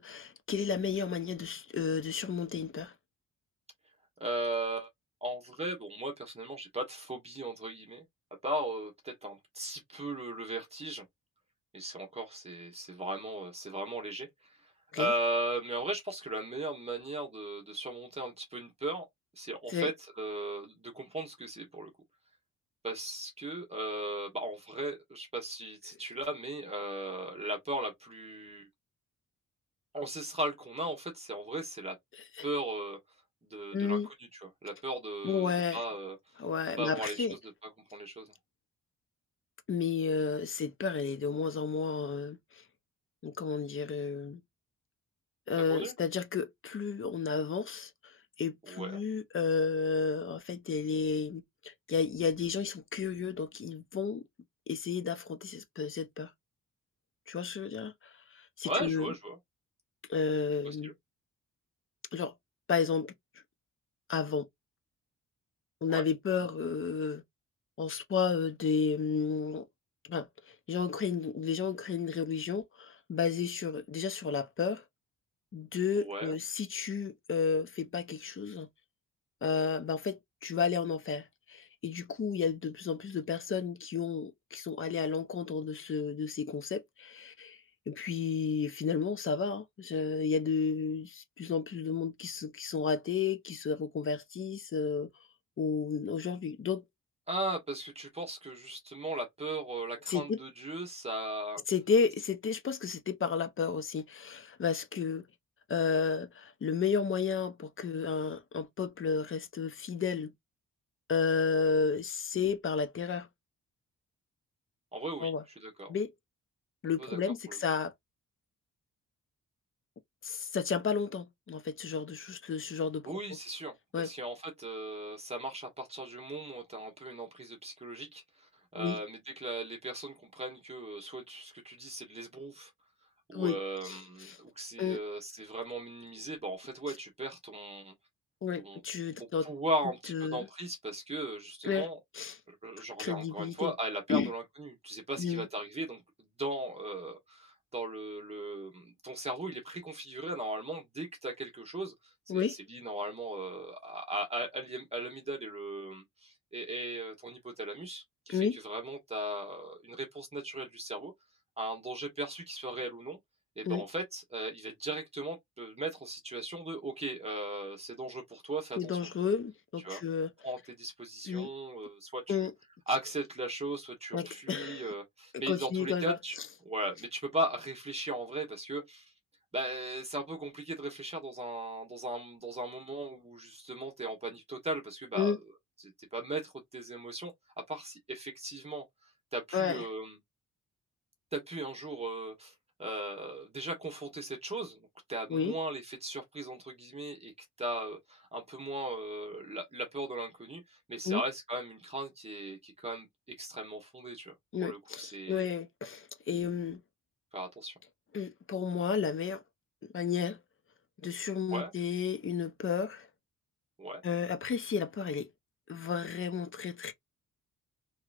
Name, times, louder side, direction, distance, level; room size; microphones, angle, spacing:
voice 1, 0.0-2.9 14.9-15.1 19.7-19.9 32.4-32.5 33.7-34.1 35.2-35.8 36.4-37.3 39.7-42.4 43.2-44.4 45.5-48.1 48.4-54.2 54.7-56.3 57.3-57.9 58.3-59.1 60.1-60.9 62.1-62.3 62.7-63.1 64.1-64.5 65.8-67.2 67.8-69.6 70.1-70.3 70.7-74.8 75.5-78.7 79.4-87.6 87.9-95.1 95.6-96.8 100.1-100.4 101.7-105.2 105.7-110.3 111.1-113.3 115.2-115.4 115.9-116.1 116.8-117.9 120.2-123.1 123.9-124.1 128.7-129.0 133.3-133.6 133.8-134.4 134.8-135.0 138.4-139.5 140.1-140.5 141.6-141.9 142.1-142.3 142.8-143.7 144.1-144.3 145.2-145.5 152.3-152.6 158.3-158.6 163.6-163.8 168.8-170.3 171.3-171.5 172.3-172.5 174.1-174.9 175.3-176.2 185.1-185.4 189.5-189.8 195.3-195.5 201.0-201.2 204.5-206.8 208.1-209.4 209.9-210.4 211.0-213.1 214.0-215.3 215.7-216.9, left 6 dB, 45° left, 0.7 m, -32 dB
voice 2, 4.2-4.9 5.2-8.0 8.4-11.1 11.7-19.0 19.4-21.9 22.8-28.7 29.9-32.0 32.4-33.0 33.4-34.0 34.3-36.2 36.8-38.3 45.7-45.9 48.7-49.0 58.6-59.4 60.6-60.9 65.9-66.0 76.0-76.4 97.3-101.6 114.9-115.9 117.0-117.2 117.5-117.6 123.0-132.7 133.3-137.9 138.6-138.8 139.2-142.0 142.6-146.0 146.4-151.9 152.3-161.1 161.6-163.2 163.6-169.0 169.8-170.0 170.4-172.5 172.9-176.4 176.6-179.1 179.5-185.3 185.8-187.3 187.7-188.8 189.3-190.2 191.3-192.5 192.8-197.3 197.6-203.1 203.4-204.3 204.6-205.5 207.3-207.7 211.5-211.7 213.8-214.0, right 1 dB, 20° right, 1.2 m, -37 dB
3.1 x 2.9 x 2.4 m
cardioid pair, 115°, 30 cm